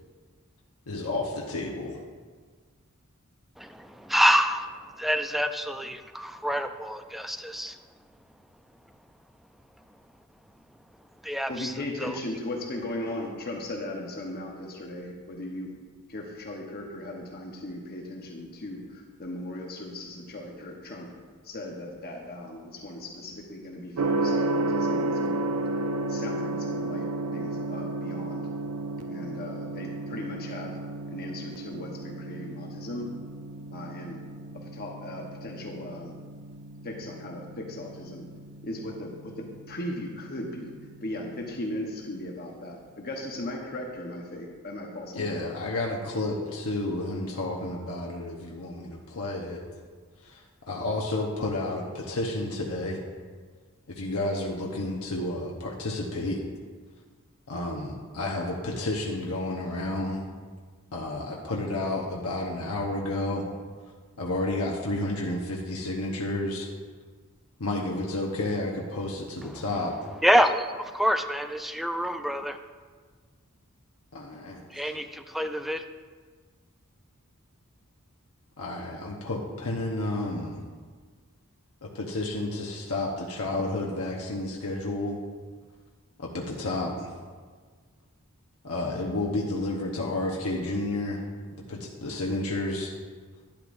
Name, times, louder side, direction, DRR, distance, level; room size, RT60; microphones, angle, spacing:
voice 1, 0.9-2.0 45.1-49.6 50.2-53.0 53.9-56.4 57.5-60.2 60.9-63.4 64.2-66.7 67.6-69.9 74.1-74.9 78.6-80.6 81.8-85.2 86.2-87.1 88.6-91.2 91.7-92.9, left 2 dB, 80° left, -2 dB, 1.0 m, -31 dB
voice 2, 3.6-4.7 5.0-7.8 11.2-11.7 12.0-12.2 69.5-69.6 70.2-72.6 74.7-75.8, equal, ahead, 8 dB, 0.4 m, -26 dB
voice 3, 11.5-15.7 16.1-21.1 21.4-25.5 26.1-28.5 29.1-30.8 31.1-33.1 33.7-34.2 34.5-36.1 36.8-38.3 38.6-45.4, left 1 dB, 45° left, 0 dB, 1.0 m, -37 dB
Gong, 24.0-41.8, right 2 dB, 80° right, 0.6 m, -33 dB
11.5 x 10.5 x 2.6 m, 1.5 s
head